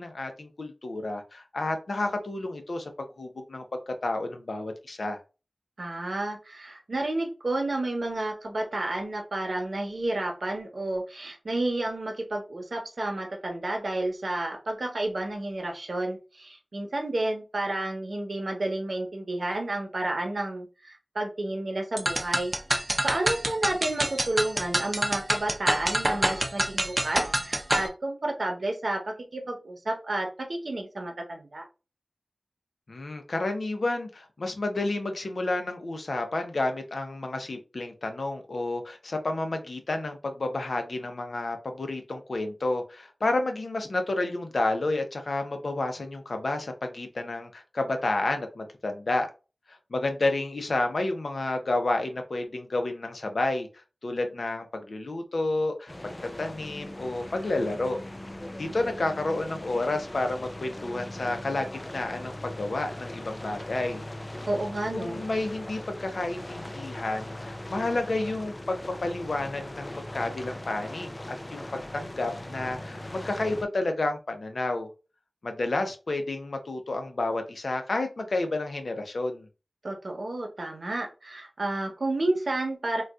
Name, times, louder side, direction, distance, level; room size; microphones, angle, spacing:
voice 1, 0.0-2.9 3.2-5.2 32.9-49.3 49.9-56.1 56.4-58.0 58.6-64.0 64.9-71.6 71.9-74.9 75.4-79.5, left 2 dB, 75° left, 0.6 m, -30 dB
voice 2, 5.8-22.5 23.0-31.7 64.5-65.3 79.8-83.0, right 2 dB, 70° right, 0.8 m, -31 dB
sound 1, 22.0-27.9, right 1 dB, 25° right, 0.6 m, -27 dB
sound 2, 55.9-73.7, left 1 dB, 30° left, 0.4 m, -40 dB
3.9 x 2.3 x 2.3 m
wide cardioid pair, 65°, 0 cm